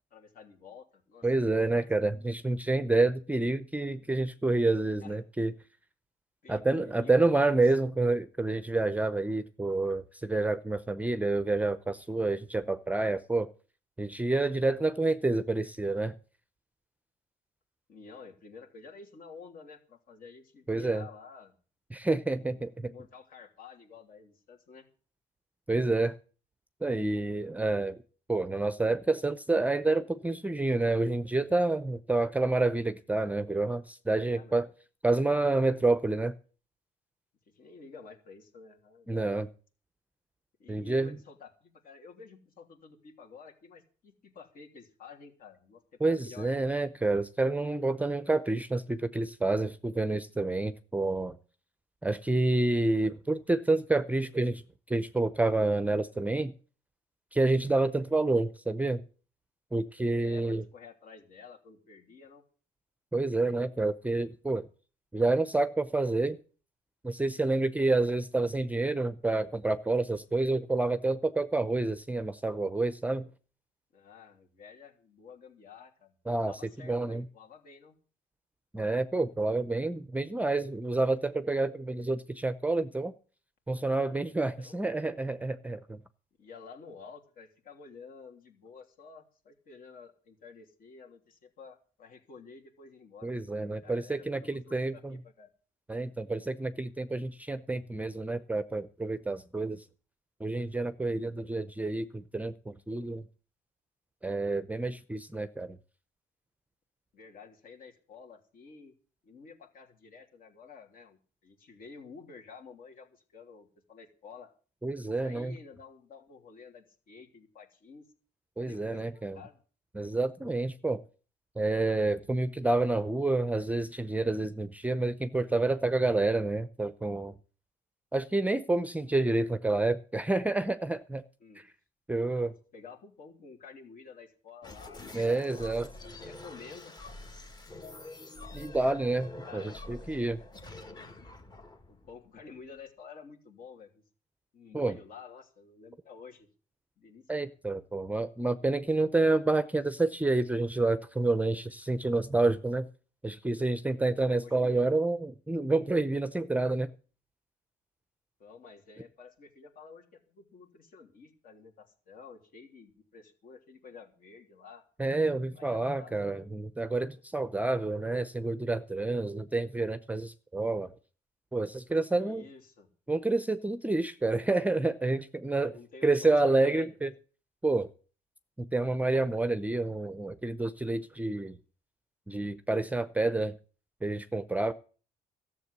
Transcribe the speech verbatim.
Pois é, né, cara? A gente não tinha ideia do perigo que, que a gente corria às vezes, né? Porque até, no- até no mar mesmo, quando, quando a gente viajava aí, tipo, você viajava com a minha família, eu viajava com a sua, a gente ia pra praia, pô, a gente ia direto na correnteza, parecia, né? Não, a primeira coisa era isso, na onda, né? Pra fazer a gente Pois virar é. lá, mortal carpado, igual daí de Santos, né? Pois é. Aí, é, pô, na nossa época, Santos ainda era um pouquinho sujinho, né? Hoje em dia tá, tá aquela maravilha que tá, né? Virou uma cidade, qua- quase uma metrópole, né? A gente nem liga mais pra isso, né? Ah, Não. Hoje em E negócio dia, de soltar pipa, cara, eu vejo o pessoal soltando pipa agora aqui, mas que pipa feia que eles fazem, cara. Nosso tempo era pois melhor. é, né, cara? Os caras não botam nenhum capricho nas pipas que eles fazem, eu fico vendo isso também, tipo. Acho que por ter tanto capricho que a gente, que a gente colocava nelas também, que a gente dava tanto valor, sabia? É, agora Porque, de correr atrás dela quando perdia, não? pois é, né, cara? Porque, pô, já era um saco pra fazer. Não sei se você lembra que às vezes estava sem dinheiro pra comprar cola, essas coisas, eu colava até o papel com arroz, assim, amassava o arroz, sabe? Ah, velha, boa gambiarra, cara. Ah, Colava sempre bom, certo, né? colava bem, não? É, pô, colava bem, bem demais. Usava até pra pegar dos outros que tinha cola, então funcionava bem demais. Então, ia lá no alto, cara, ficava olhando de boa, só, só esperando entardecer, anoitecer pra, pra recolher e depois ir embora. Pois é, né? Cara, Parecia que era naquele gostoso soltar tempo. pipa, cara. É, então, parecia que naquele tempo a gente tinha tempo mesmo, né, para aproveitar as coisas. Hoje em dia, na correria do dia a dia aí, com trampo, com tudo, é bem mais difícil, né, cara? Verdade, saía da escola assim e não ia pra casa direto, né? Agora, né? A gente veio o Uber já, a mamãe já buscando o pessoal da escola. Pois é, né? Sair, dar um, dar um rolê, andar de skate, de patins, e Pois é, depois ir né, pra cara? casa. Exatamente, pô. É, comia o que dava na rua, às vezes tinha dinheiro, às vezes não tinha, mas o que importava era estar com a galera, né? Tava com... Acho que nem fome sentia direito naquela época. Hum. Eu... Pegava um pão com carne moída da escola lá, É, exato. ia comendo. E dali, né? A Cara, gente viu que ia. o pão com carne moída da escola era muito bom, velho. Um Pô, molho lá, nossa, eu lembro até hoje. Delícia. eita, pô, uma, uma pena que não tem a barraquinha dessa tia aí pra gente ir lá comer o lanche, se sentir nostálgico, né? Acho que se a gente tentar entrar na escola Poxa, agora, vão, vão proibir nossa entrada, né? não, mas é, parece que minha filha fala hoje que é tudo com nutricionista, alimentação, cheio de, de frescura, cheio de coisa verde lá. É, eu ouvi Vai falar, acabar. cara. Agora é tudo saudável, né? Sem gordura trans, não tem refrigerante nas escolas. Pô, essas criançadas vão, Isso. vão crescer tudo triste, cara. A gente na- Não tem cresceu noção alegre nenhuma. porque, pô, não tem uma Maria Mole ali, um, um- aquele doce de leite de, de que parecia uma pedra que a gente comprava.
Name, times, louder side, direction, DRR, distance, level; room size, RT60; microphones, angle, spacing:
voice 1, 0.1-1.9 5.0-5.2 6.4-7.1 7.4-7.6 17.9-21.5 22.2-24.9 34.2-34.6 37.5-39.4 40.6-46.6 60.1-62.4 73.9-78.0 84.3-84.8 86.4-93.3 93.8-95.5 107.1-108.9 109.2-114.5 115.0-118.0 118.6-119.6 131.4-131.7 132.3-135.7 136.2-136.9 139.4-140.0 140.7-141.1 141.9-144.0 144.5-146.5 147.0-147.3 154.2-154.8 158.4-164.8 165.5-166.4 167.1-167.2 172.2-172.9 175.7-177.0, left 5 dB, 55° left, 4 dB, 3.0 m, -51 dB
voice 2, 1.2-5.5 6.5-13.5 14.0-16.1 20.7-21.1 21.9-22.9 25.7-26.1 26.8-28.0 28.3-34.7 35.0-36.3 39.1-39.5 40.7-41.2 46.0-51.4 52.0-54.6 54.9-56.5 57.3-59.0 59.7-60.6 63.1-64.7 65.1-66.4 67.0-73.3 76.3-76.5 76.8-77.2 78.7-83.1 83.7-86.0 93.2-95.2 95.9-99.8 100.4-103.2 104.2-105.8 114.8-115.6 118.6-119.4 120.0-121.0 121.6-127.3 128.1-131.2 132.1-132.5 135.1-135.9 138.5-140.4 144.7-145.0 147.3-152.9 153.2-156.9 165.0-170.9 171.5-172.5 173.1-175.7 176.0-177.1 177.6-177.9 178.6-181.6 182.3-183.6 184.0-184.7, right 2 dB, 10° right, 13 dB, 0.6 m, -28 dB
sound 1, 134.6-142.8, left 2 dB, 25° left, 1.7 m, -46 dB
13.5 x 7.4 x 8.1 m, 0.39 s
cardioid pair, 110°, 17 cm